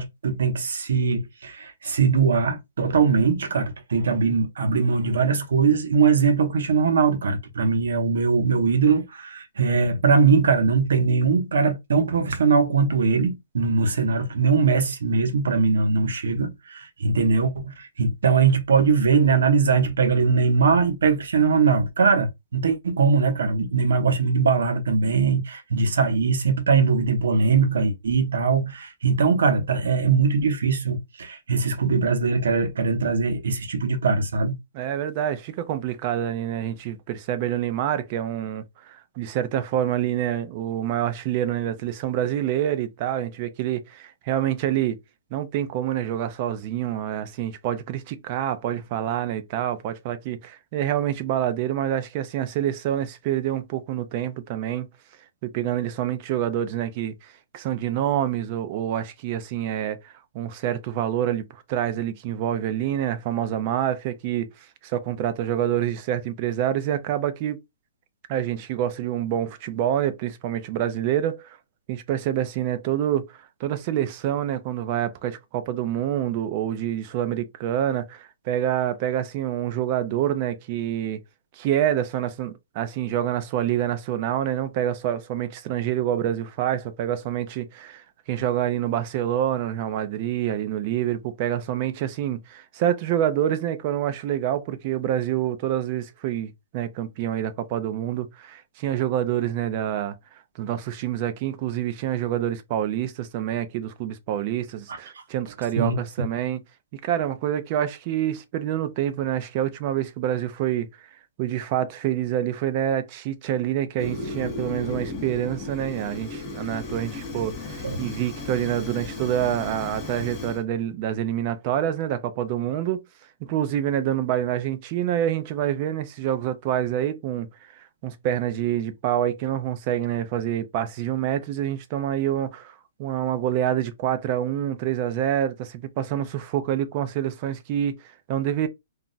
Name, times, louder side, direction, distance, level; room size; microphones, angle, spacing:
voice 1, 0.0-34.5 105.8-106.0 117.8-118.0, right 5 dB, 80° right, 0.7 m, -21 dB
voice 2, 34.7-45.0 45.3-54.9 55.4-67.6 68.3-71.6 71.9-81.2 81.5-100.2 100.6-106.6 107.0-111.1 111.4-123.0 123.4-138.7, right 11 dB, 25° right, 0.3 m, -27 dB
Fire, 114.0-120.6, left 3 dB, 10° left, 0.7 m, -35 dB
2.3 x 2.0 x 3.8 m
hypercardioid pair, 180°, 0 cm